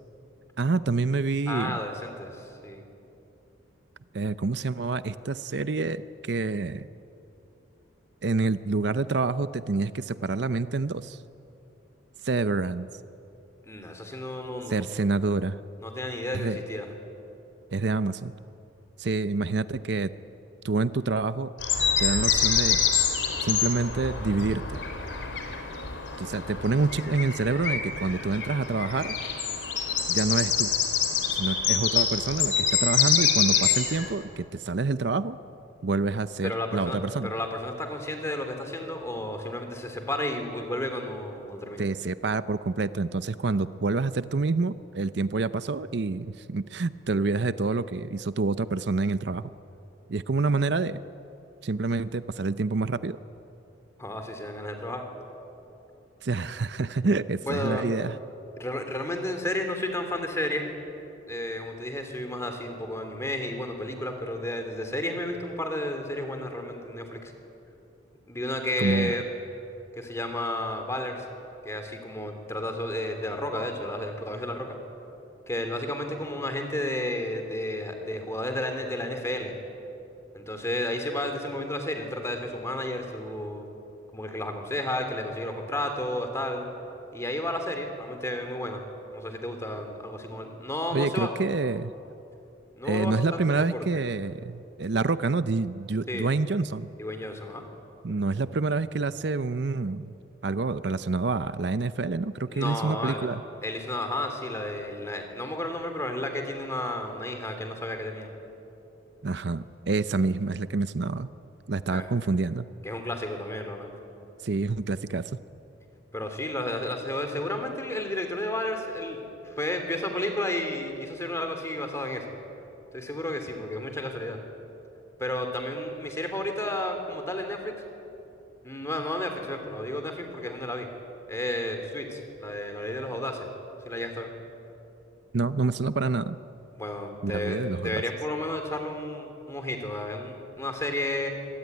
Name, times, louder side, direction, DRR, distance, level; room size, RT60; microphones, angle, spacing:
voice 1, 0.6-1.8 4.1-6.9 8.2-11.2 12.2-12.9 14.7-15.6 16.3-16.6 17.7-18.3 19.0-20.1 20.6-21.5 22.0-22.9 23.4-24.8 26.2-29.1 30.1-30.7 31.4-35.4 35.8-37.3 41.8-49.5 50.1-51.0 51.6-53.2 56.2-58.1 68.8-69.1 90.9-91.9 92.8-96.9 98.0-100.1 100.4-103.4 109.2-111.3 111.7-112.6 114.4-115.4 135.3-136.4 137.2-138.0, right 3 dB, 65° right, 14 dB, 0.6 m, -27 dB
voice 2, 1.5-2.8 13.6-14.8 15.8-16.9 36.4-41.8 54.0-55.1 57.4-57.8 58.6-60.7 61.3-67.3 68.3-69.2 70.0-71.3 71.6-74.7 75.5-79.5 80.3-83.7 84.1-86.6 87.1-88.8 89.1-91.3 92.7-94.0 96.1-96.3 97.0-97.6 102.5-103.3 103.6-108.3 111.9-112.1 112.8-113.9 116.1-122.3 122.9-124.4 125.2-127.8 128.6-130.9 131.3-133.5 133.8-134.3 136.7-141.3, left 1 dB, 15° left, 5 dB, 3.2 m, -32 dB
sound 1, 21.6-34.1, left 7 dB, 90° left, 4.3 m, -26 dB
26.0 x 23.0 x 9.6 m, 2.9 s
head